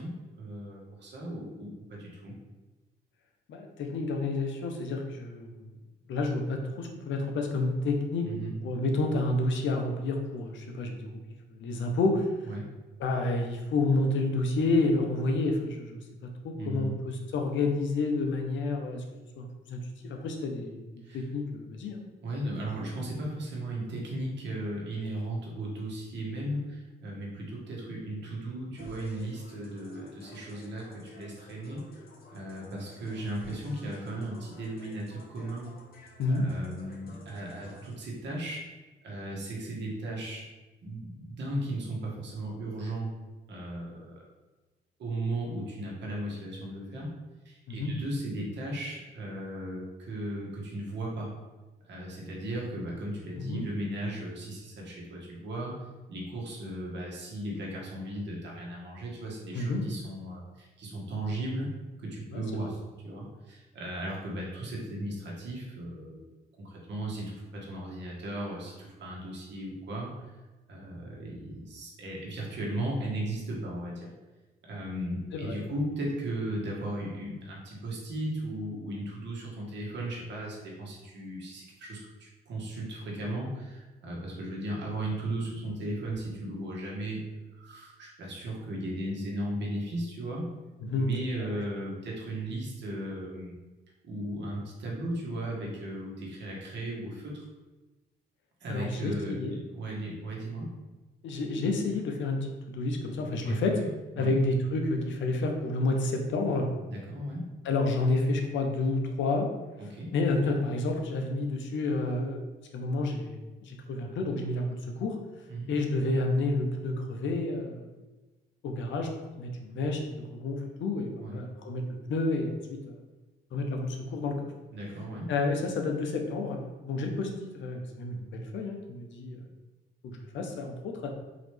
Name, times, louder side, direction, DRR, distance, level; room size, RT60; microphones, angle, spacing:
voice 1, 0.0-2.4 8.2-8.6 12.4-12.7 16.6-17.0 21.0-21.3 22.2-32.0 32.3-35.7 36.3-38.7 39.0-40.4 40.8-43.1 43.5-44.1 45.0-47.1 47.4-51.3 51.9-55.8 56.1-61.7 62.0-66.2 66.6-70.3 70.7-74.1 74.7-87.3 87.5-90.5 91.0-93.6 94.0-97.4 98.6-99.4 99.7-100.7 103.4-103.9 104.2-104.3 106.8-107.5 109.8-110.1 115.5-115.7 121.2-121.4 124.7-125.3 127.1-127.2, right 1 dB, 65° right, -3 dB, 1.3 m, -36 dB
voice 2, 3.5-5.7 6.1-8.3 8.6-11.1 11.5-12.3 13.0-19.0 19.4-22.0 36.2-36.4 47.7-47.9 53.3-53.7 59.5-59.8 62.3-62.7 75.3-75.7 90.8-91.1 91.4-91.5 98.7-99.6 101.2-103.8 104.2-106.7 107.6-109.5 110.1-112.4 112.7-115.2 115.7-117.9 118.6-119.1 119.4-121.8 122.1-123.0 123.5-124.5 125.3-129.4 130.0-131.1, left 2 dB, 70° left, 3 dB, 0.7 m, -30 dB
sound 1, 28.8-37.9, left 1 dB, 50° left, 1.0 m, -52 dB
3.9 x 3.0 x 3.2 m, 1.2 s
cardioid pair, 90°, 20 cm